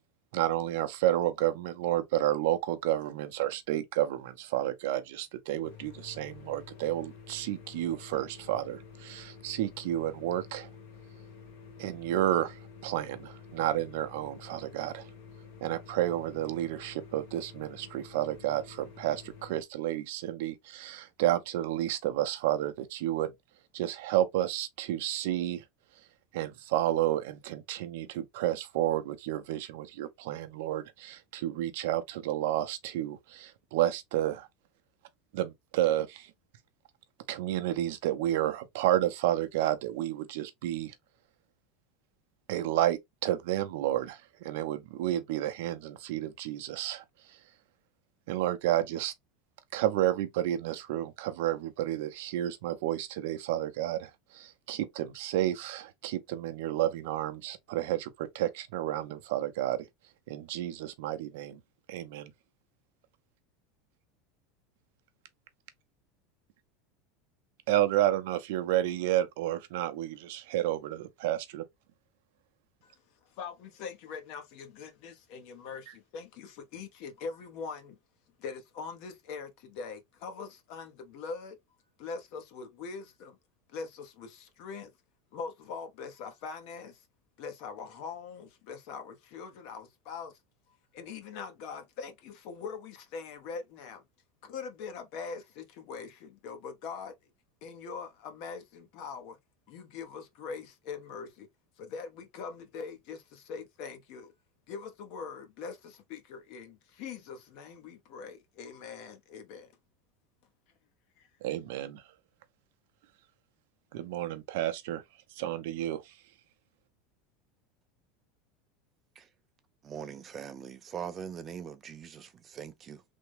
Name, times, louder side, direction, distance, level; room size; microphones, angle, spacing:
voice 1, 0.3-10.7 11.8-15.1 15.6-23.3 23.7-25.6 26.3-34.5 35.3-36.3 37.3-40.9 42.5-47.0 48.3-49.1 49.7-59.9 60.3-61.6 61.9-62.3 67.7-71.6 111.4-112.0 113.9-115.0 115.4-116.0, right 13 dB, 70° right, 0.6 m, -31 dB
sound 1, 5.6-19.6, left 6 dB, 75° left, 1.5 m, -50 dB
voice 2, 73.3-78.0 78.4-81.6 82.0-83.4 83.7-84.9 85.3-87.0 87.4-90.4 90.9-94.0 94.4-97.1 97.6-99.4 99.7-101.5 101.8-104.3 104.7-109.7 111.2-111.3, left 5 dB, 50° left, 0.9 m, -42 dB
voice 3, 119.8-123.0, right 8 dB, 25° right, 0.4 m, -42 dB
3.4 x 2.1 x 3.3 m
supercardioid pair, 160°, 0 cm